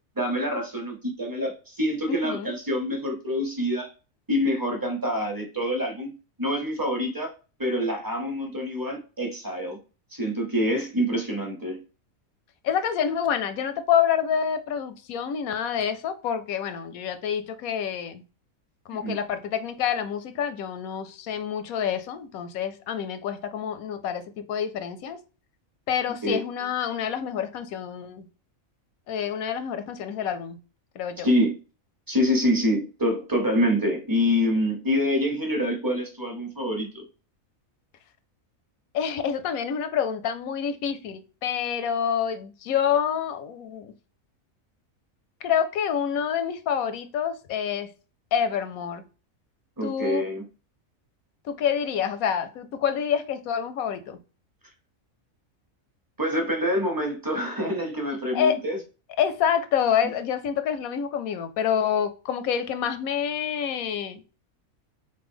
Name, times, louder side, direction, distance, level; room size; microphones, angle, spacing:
voice 1, 0.2-3.9 4.3-7.3 7.6-9.8 10.1-11.8 19.0-19.2 26.2-26.4 31.2-31.5 32.1-37.0 49.8-50.4 56.2-58.8, equal, 15° right, 0.9 m, -26 dB
voice 2, 2.1-2.5 12.6-18.2 18.9-25.2 25.9-28.3 29.1-30.6 31.0-31.3 38.9-43.9 45.4-47.9 48.3-49.0 49.8-50.2 51.4-54.2 58.3-58.6 59.2-64.2, left 8 dB, 85° left, 1.1 m, -27 dB
3.9 x 3.3 x 3.5 m
omnidirectional pair, 1.5 m